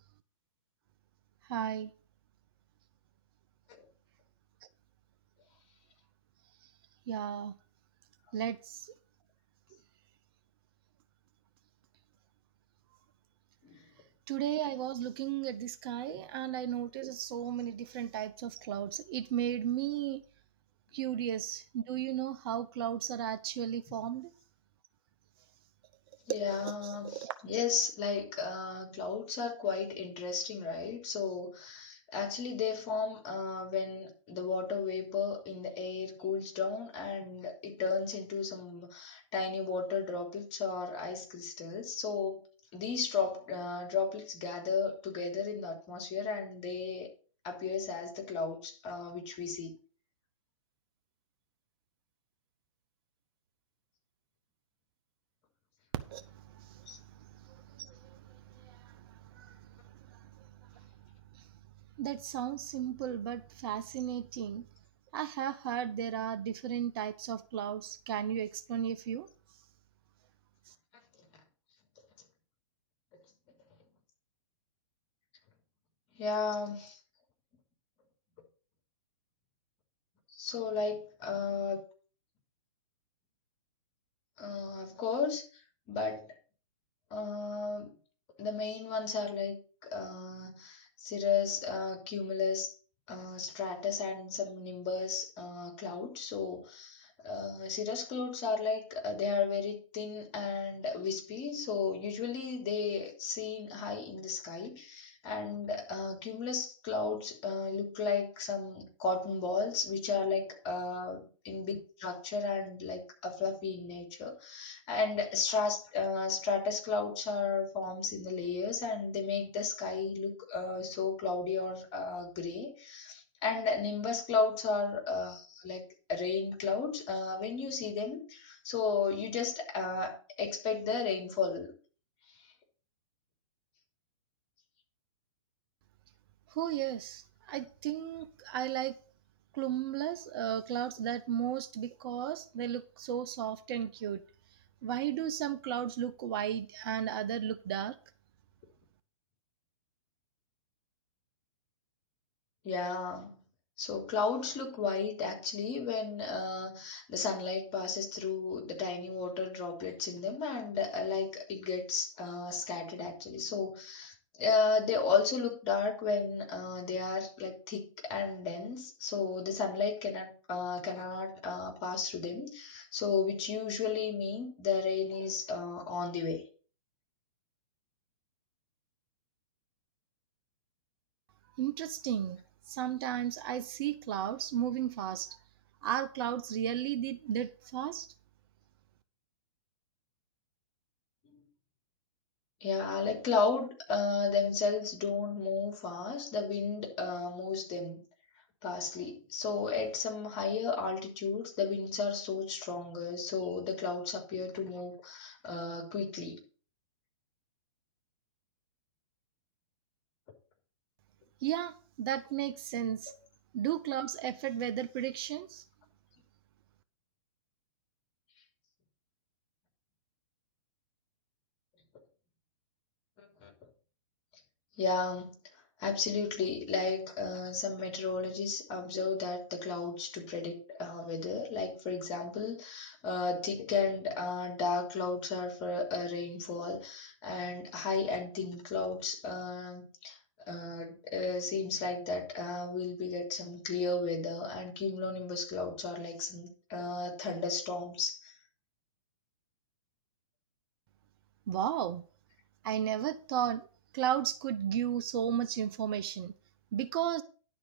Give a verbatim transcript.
Hi. Yeah, let's today I was looking at the sky and I noticed so many different types of clouds. It made me curious. Do you know how clouds are actually formed? Yeah, yes, like uh, clouds are quite interesting, right? So actually they form uh, when the water vapor in the air cools down and it turns into some tiny water droplets or ice crystals. So these drop uh, droplets gather together in the atmosphere and they appears as the clouds uh, which we see. That sounds simple but fascinating. I have heard there are different types of clouds. Can you explain a few? Yeah, so like uh, Uh, of course, but uh, the main ones are like uh, cirrus, uh, cumulus, uh, stratus, and some nimbus uh, clouds. So, uh, cirrus clouds are like uh, they are very thin and wispy. So, usually they seen high in the sky, and uh, cumulus clouds uh, look like some cotton balls, which are like uh, in big structure and like a fluffy in nature and strat- uh, stratus clouds are forms in the layers and they make the sky look uh, so cloudy or uh, gray and nimbus clouds are uh, like rain clouds uh, when you see them so you just uh, expect the rainfall. Oh yes, I think I like cumulus uh, clouds that most because they look so soft and cute. Why do some clouds look white and other look dark? Yeah. So clouds look white actually when uh, the sunlight passes through the tiny water droplets in them and uh, like it gets uh, scattered actually. So uh, they also look dark when uh, they are like thick and dense. So the sunlight cannot uh, cannot uh, pass through them. So which usually mean the rain is uh, on the way. Interesting. Sometimes I see clouds moving fast. Are clouds really th- that fast? Yeah, like cloud uh, themselves don't move fast. The wind uh, moves them fastly. So at some higher altitudes, the winds are so stronger. So the clouds appear to move uh, quickly. Yeah, that makes sense. Do clouds affect weather predictions? Yeah, absolutely. Like uh, some meteorologists observe that the clouds to predict uh, weather. Like for example, uh, thick and uh, dark clouds are for uh, rainfall, and high and thin clouds uh, uh, uh, seems like that uh, we'll be get some clear weather. And cumulonimbus clouds are like some uh, thunderstorms. Wow, I never thought clouds could give so much information because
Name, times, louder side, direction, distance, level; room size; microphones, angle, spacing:
voice 1, 1.5-1.9 7.1-7.5 8.3-8.9 14.3-20.2 20.9-24.3 26.6-27.3 56.1-56.2 56.6-56.8 57.5-58.2 58.6-59.0 59.4-59.6 60.1-60.2 62.0-64.6 65.1-69.3 136.5-138.9 139.5-144.2 144.8-148.0 181.6-185.4 185.8-188.1 211.4-213.1 213.5-215.6 251.5-252.0 252.6-253.7 253.9-256.3 256.7-257.2, right 10 dB, 45° right, 0.7 m, -34 dB
voice 2, 26.3-42.4 42.7-47.1 47.4-49.7 56.9-57.0 76.1-77.0 80.3-81.8 84.4-85.4 85.9-86.3 87.1-87.9 88.4-92.7 93.1-125.8 126.1-131.7 152.6-153.4 153.8-176.4 191.3-191.4 192.6-198.0 198.6-206.4 223.4-223.5 224.8-225.4 225.8-240.2 240.5-248.3, left 5 dB, 35° left, 3.3 m, -34 dB
11.0 x 4.4 x 7.1 m
figure-of-eight pair, 115°, 17 cm